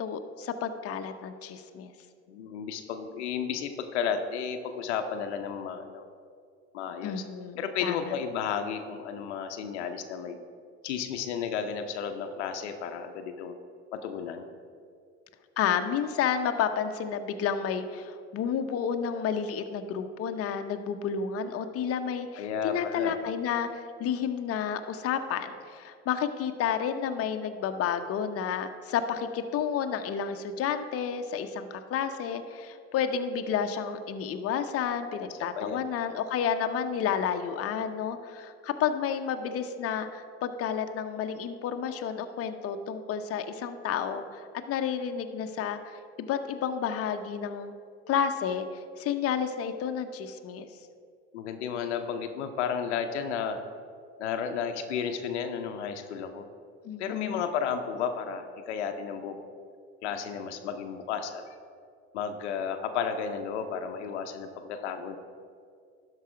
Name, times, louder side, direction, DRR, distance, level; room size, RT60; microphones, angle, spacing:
voice 1, 0.0-1.9 7.0-8.0 15.6-23.7 24.0-47.7 48.1-48.7 49.0-50.7 56.8-57.4, left 7 dB, 45° left, 7 dB, 0.8 m, -31 dB
voice 2, 2.3-6.1 6.7-7.2 7.6-10.4 10.8-13.5 13.9-14.5 22.4-23.1 35.2-35.8 51.3-53.6 54.2-56.4 57.0-59.4 60.0-61.6 62.1-65.2, left 7 dB, 85° left, 6 dB, 0.7 m, -33 dB
12.0 x 4.8 x 4.9 m, 2.3 s
hypercardioid pair, 75°, 33 cm